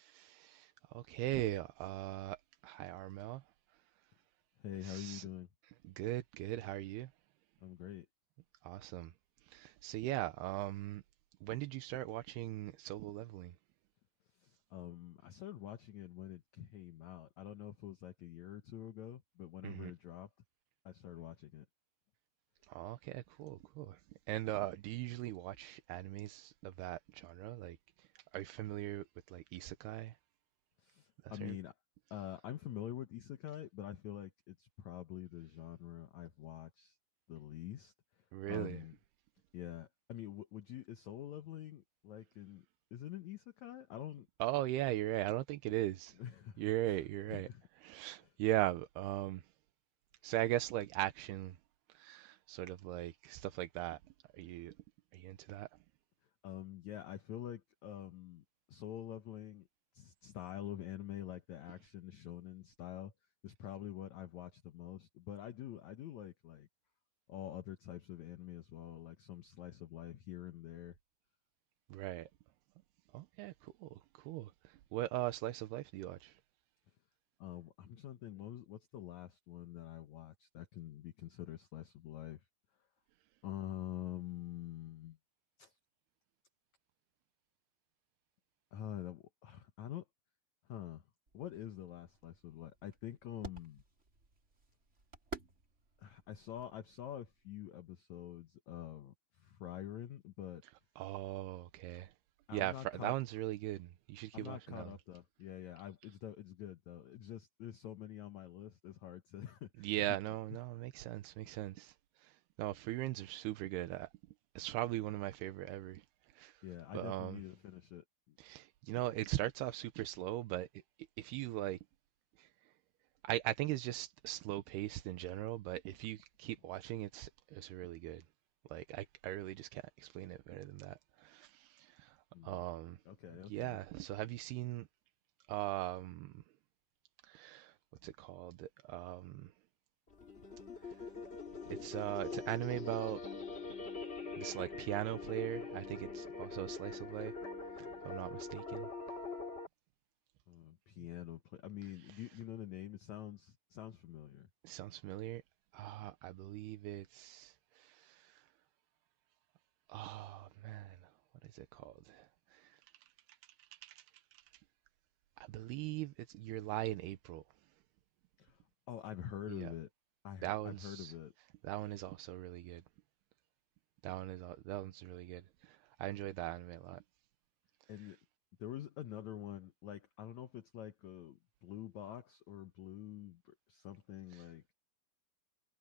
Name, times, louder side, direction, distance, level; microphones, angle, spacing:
voice 1, 0.0-2.4 2.6-3.4 4.8-5.3 5.8-7.1 8.6-9.1 9.4-11.0 11.4-13.5 19.6-19.9 22.7-24.0 24.3-30.2 31.2-31.6 38.3-38.8 44.4-46.2 46.6-47.5 47.8-49.4 50.2-51.6 51.9-54.0 54.3-54.7 55.1-55.7 71.9-72.3 73.1-76.4 101.0-102.1 102.5-104.9 109.8-114.1 114.6-116.0 116.3-116.6 116.9-117.4 118.4-120.7 121.2-121.8 122.4-122.7 123.2-128.2 128.7-132.2 132.4-133.0 133.5-134.9 135.5-136.4 137.2-137.8 138.0-139.5 140.9-141.0 141.7-143.2 144.4-147.3 147.7-148.9 152.1-152.2 154.6-155.4 155.7-158.5 159.9-161.1 161.4-164.4 165.4-167.4 169.5-169.7 170.4-171.1 171.6-172.8 174.0-177.0 178.0-178.1 184.3-184.5, right 15 dB, 90° right, 2.9 m, -40 dB
voice 2, 4.6-5.5 7.6-8.1 14.3-20.3 20.9-21.7 30.8-31.7 32.1-37.0 37.3-37.9 38.5-39.0 39.5-42.7 42.9-44.3 46.2-47.0 47.3-47.6 54.5-54.6 56.4-59.7 59.9-63.1 63.4-66.7 67.3-71.0 77.4-82.4 83.4-85.2 85.6-85.7 88.7-90.1 90.7-91.0 91.3-93.8 96.0-100.6 102.5-103.1 104.3-110.2 116.6-118.4 132.3-132.7 133.1-133.8 150.5-154.5 168.4-169.9 170.2-171.3 177.9-178.2 178.6-184.6, left 12 dB, 70° left, 1.8 m, -47 dB
sound 1, 91.3-97.6, right 3 dB, 20° right, 2.8 m, -53 dB
sound 2, 140.1-149.7, left 4 dB, 20° left, 2.1 m, -44 dB
omnidirectional pair, 4.5 m